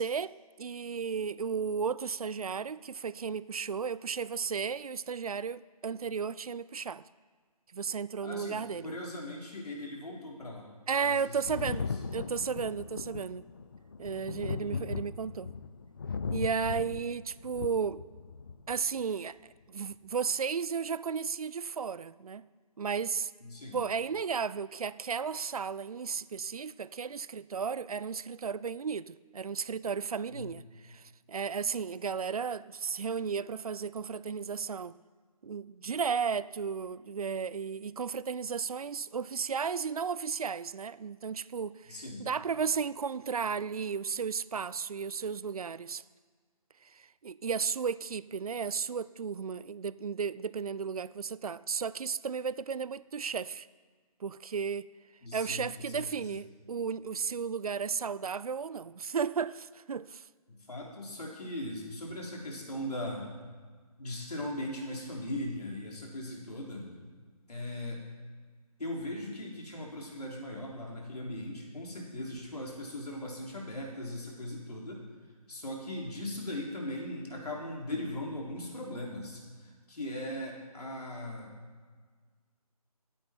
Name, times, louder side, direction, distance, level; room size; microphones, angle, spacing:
voice 1, 0.0-7.0 7.7-8.9 10.9-13.5 14.0-15.5 16.3-18.0 18.7-19.3 19.7-22.5 22.8-23.3 23.7-34.9 35.4-46.0 46.9-53.7 54.2-54.9 55.3-60.2 61.4-61.5, right 6 dB, 65° right, 0.5 m, -34 dB
voice 2, 8.2-10.7 11.0-11.9 14.5-14.9 23.4-23.8 30.3-30.5 41.9-42.3 55.2-56.4 60.5-63.3 64.0-66.9 67.5-68.0 68.8-75.0 75.5-81.5, left 1 dB, 75° left, 3.6 m, -39 dB
Thunder, 11.4-18.8 19.9-20.0, left 5 dB, 35° left, 0.4 m, -38 dB
15.5 x 9.1 x 4.4 m
figure-of-eight pair, 160°, 20 cm